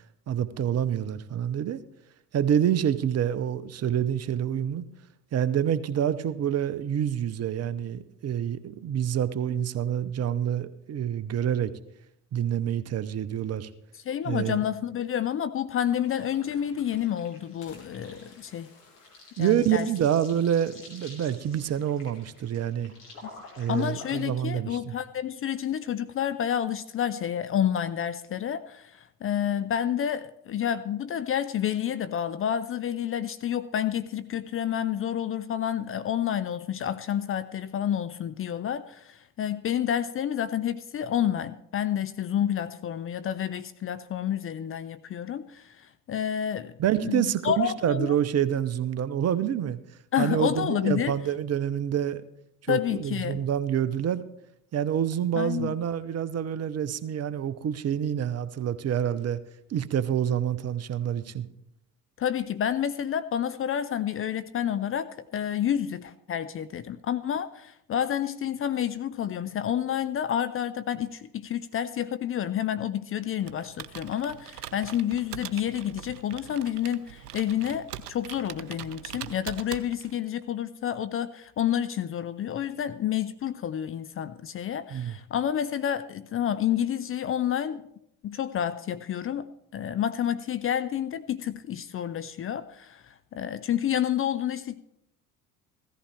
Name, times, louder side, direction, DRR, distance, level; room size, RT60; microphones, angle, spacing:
voice 1, 0.3-1.8 2.3-4.8 5.3-11.7 12.3-13.7 14.2-14.6 19.4-22.9 23.6-24.9 46.8-49.8 50.2-52.2 52.6-54.2 54.7-59.4 59.7-61.5 84.9-85.2, right 9 dB, 35° right, 15 dB, 0.8 m, -27 dB
voice 2, 14.1-18.7 19.4-19.9 23.2-23.3 23.7-46.7 47.0-48.2 50.1-51.1 52.7-53.4 55.3-55.7 62.2-87.8 88.2-94.8, left 9 dB, 30° left, 13 dB, 0.6 m, -29 dB
sound 1, 15.6-15.7 16.0-17.3 17.6-20.2 20.6-20.7 21.0-21.1 22.2-22.7 23.1-23.8 24.9-25.4, left 5 dB, 65° left, 2.5 m, -57 dB
sound 2, 15.8-24.3, left 2 dB, 80° left, 3.0 m, -50 dB
Computer keyboard, 73.4-80.3, right 12 dB, 75° right, 0.7 m, -42 dB
16.0 x 14.0 x 3.4 m, 0.75 s
figure-of-eight pair, 65°, 46 cm